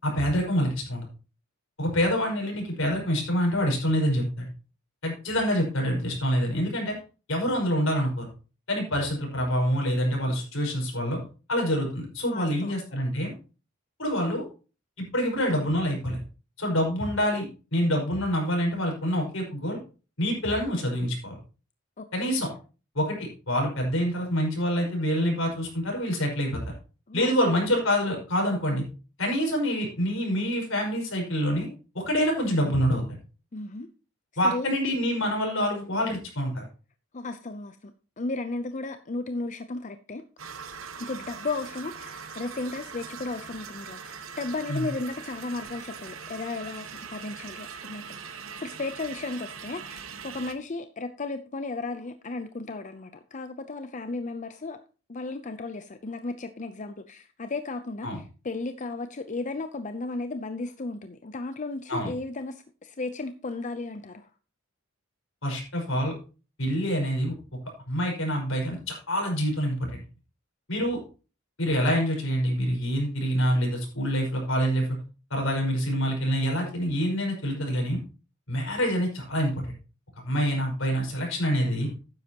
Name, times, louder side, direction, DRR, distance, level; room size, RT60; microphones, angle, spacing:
voice 1, 0.0-1.1 1.8-4.5 5.0-6.9 7.3-8.3 8.7-11.2 11.5-13.3 14.0-14.5 15.0-16.2 16.6-17.5 17.7-19.8 20.2-21.4 22.1-22.5 22.9-26.7 27.1-28.8 29.2-31.7 31.9-33.2 34.4-36.6 44.7-44.8 58.0-58.2 61.9-62.1 65.4-66.1 66.6-67.3 67.9-70.0 70.7-71.0 71.6-74.9 75.3-78.0 78.5-79.6 80.3-81.9, equal, 80° left, 1 dB, 5.3 m, -26 dB
voice 2, 12.2-12.7 22.0-22.4 27.1-27.3 33.5-33.9 34.4-34.7 37.1-37.9 38.2-40.2 41.0-54.8 55.1-64.3, left 3 dB, 40° left, 9 dB, 0.6 m, -35 dB
sound 1, 40.4-50.5, right 6 dB, 90° right, 1.2 m, -41 dB
12.5 x 9.6 x 2.9 m, 0.35 s
head